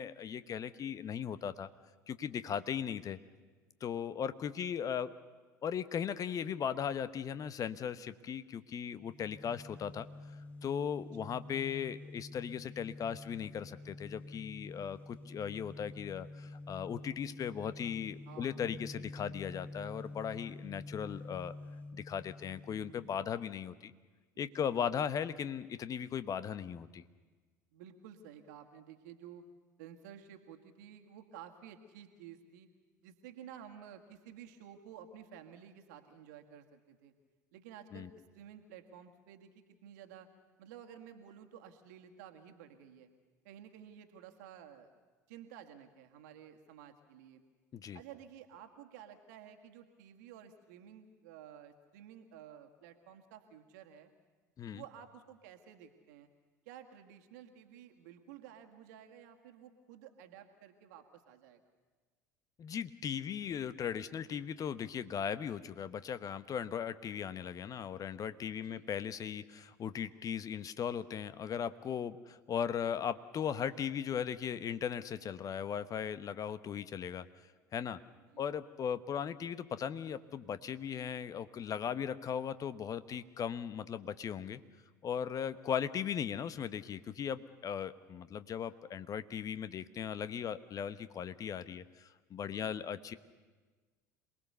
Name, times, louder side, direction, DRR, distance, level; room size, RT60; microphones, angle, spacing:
voice 1, 0.0-1.7 2.1-3.2 3.8-5.1 5.6-10.1 10.6-21.5 21.9-23.9 24.4-27.0 37.9-38.1 47.7-48.0 54.6-54.8 62.6-77.5 77.7-78.0 78.4-84.6 85.0-93.1, left 8 dB, 35° left, 14 dB, 1.1 m, -38 dB
sound 1, 9.0-23.5, left 2 dB, 15° left, 2.7 m, -48 dB
voice 2, 18.3-18.6 24.3-24.7 27.7-29.5 29.8-32.7 33.0-37.1 37.5-40.3 40.6-43.1 43.4-45.0 45.3-47.4 47.9-54.1 54.7-56.3 56.7-61.6 68.5-68.9 78.3-78.5 92.5-92.8, right 9 dB, 65° right, 5 dB, 1.9 m, -53 dB
27.0 x 20.0 x 6.9 m, 1.4 s
figure-of-eight pair, 70°, 10 cm